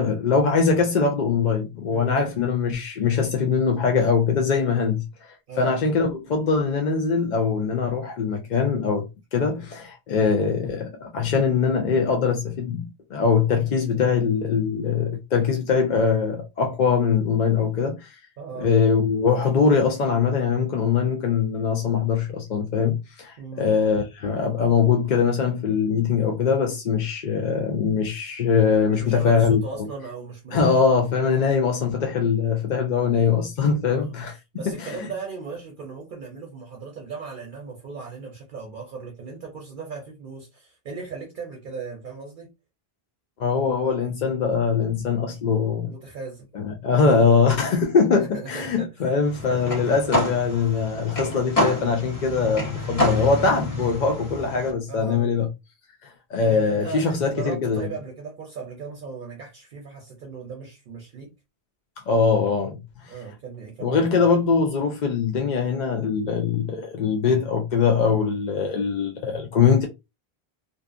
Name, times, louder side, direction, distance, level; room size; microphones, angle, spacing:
voice 1, 0.0-9.1 9.3-18.1 18.6-29.6 30.5-35.0 43.4-45.9 46.5-55.5 56.0-57.8 62.1-62.8 63.0-63.1 63.8-69.9, left 5 dB, 60° left, 0.6 m, -22 dB
voice 2, 1.9-2.3 5.5-5.8 18.4-18.7 23.4-23.8 28.9-31.5 33.8-34.2 34.5-42.5 45.8-46.5 48.2-48.9 49.5-49.8 54.9-55.3 56.4-61.3 63.1-64.3, right 5 dB, 60° right, 0.7 m, -37 dB
sound 1, 49.2-54.7, left 1 dB, 35° left, 1.0 m, -27 dB
2.6 x 2.3 x 2.4 m
omnidirectional pair, 1.0 m